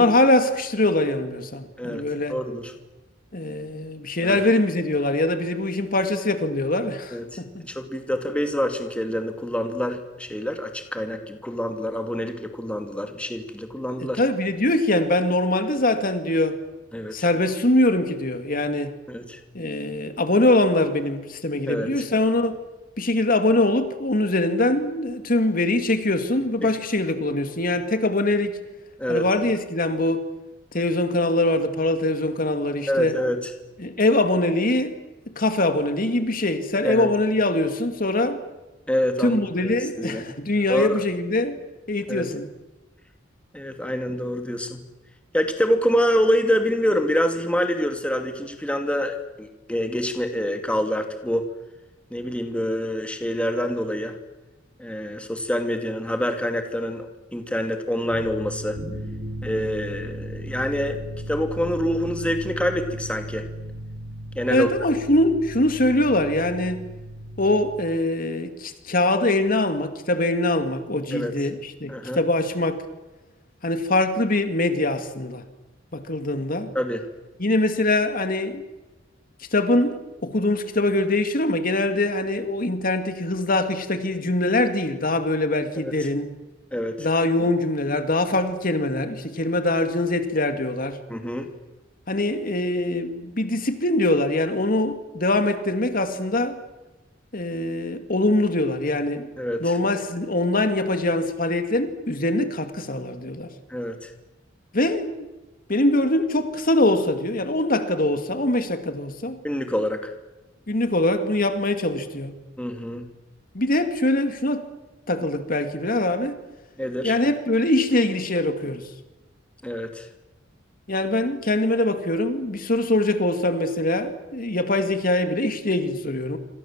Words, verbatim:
Hala sıkıştırıyorlar yanılmıyorsam. Yani Evet, böyle doğrudur. e, bir şeyler Evet, verin bize diyorlar ya da bizi bu işin parçası yapın diyorlar. evet. Çok büyük database var çünkü ellerinde kullandılar şeyler. Açık kaynak gibi kullandılar. Abonelikle kullandılar. Bir şekilde E, kullandılar. tabii bir de diyor ki yani ben normalde zaten diyor Evet, serbest sunmuyorum ki diyor. Yani evet, e, abone olanlar benim sisteme girebiliyor. evet. Sen onu bir şekilde abone olup onun üzerinden e, tüm veriyi çekiyorsun ve başka Peki, şekilde kullanıyorsun. Yani tek abonelik hani evet, vardı ya eskiden bu televizyon kanalları vardı, paralı televizyon kanalları evet, işte evet, e, ev aboneliği, kafe aboneliği gibi bir şey. Sen ev evet. aboneliği alıyorsun sonra Evet, tüm anladım demek modeli istediğini. dünyaya bu Doğru. şekilde Evet. eğitiyorsun. Evet, aynen doğru diyorsun. Ya kitap okuma olayı da bilmiyorum. Biraz ihmal ediyoruz herhalde. İkinci planda e, geçme e, kaldı artık bu ne bileyim böyle şeylerden dolayı. E, sosyal medyanın, haber kaynaklarının internet, online olması. E, Yani kitap okumanın ruhunu, zevkini kaybettik sanki genel Evet ama olarak. şunu şunu söylüyorlar yani o e, ki- kağıdı eline almak, kitabı eline almak, o Evet. cildi Hı işte kitabı hı. açmak hani farklı bir medya aslında bakıldığında. Tabii. Yine mesela hani kitabın okuduğumuz kitaba göre değişir ama genelde hani o internetteki hızlı akıştaki cümleler değil. Daha böyle belki Evet. derin, Evet. daha yoğun cümleler, daha farklı kelimeler, işte kelime dağarcığınızı etkiler diyorlar. Hı hı. Hani e, bir disiplin diyorlar. Yani onu devam ettirmek aslında e, olumlu diyorlar. Yani Evet. normal sizin online yapacağınız faaliyetlerin üzerine katkı sağlar diyorlar. Evet. Ve benim gördüğüm çok kısa da olsa diyor. Yani on dakikada olsa, on beş dakikada olsa Günlük olarak. günlük olarak bunu yapmaya çalış diyor. Hı hı. Bir de hep şöyle şuna takıldık belki biraz abi. Yani Nedir? hep böyle işle ilgili şeyler okuyoruz. Evet. Yani ben kendime de bakıyorum. Bir soru soracak olsam mesela e, yapay zekaya bile işle ilgili soruyorum.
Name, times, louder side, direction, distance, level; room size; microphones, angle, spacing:
voice 1, 0.0-2.3 3.3-7.6 14.2-16.6 17.1-18.9 19.5-22.6 23.0-28.5 29.1-30.3 30.7-33.1 33.8-34.9 35.4-38.4 39.2-41.6 41.9-42.5 64.5-66.8 67.4-72.8 73.6-75.4 75.9-76.7 77.4-78.6 79.5-86.3 87.0-91.0 92.1-96.6 97.3-99.3 99.6-103.5 104.7-105.3 105.7-109.4 110.7-112.4 113.5-114.7 115.1-116.4 117.0-118.8 120.9-126.4, left 1 dB, 50° left, 2.3 m, -23 dB
voice 2, 1.8-2.7 4.2-4.5 7.1-14.2 16.9-17.1 19.1-19.4 21.7-22.0 26.6-26.7 29.0-29.3 32.9-33.5 36.8-37.1 38.9-40.3 40.7-41.0 42.1-42.3 43.5-44.8 45.3-51.5 52.1-54.2 54.8-58.8 59.4-61.0 61.3-63.5 64.4-64.7 71.1-71.5 71.9-72.2 76.7-77.0 85.8-85.9 86.7-87.1 91.1-91.5 99.4-99.6 103.7-104.1 109.4-110.1 112.6-113.1 116.8-117.1 119.6-120.1, equal, 5° left, 2.4 m, -26 dB
sound 1, 58.1-68.0, right 1 dB, 90° right, 7.8 m, -36 dB
27.5 x 26.5 x 7.5 m
head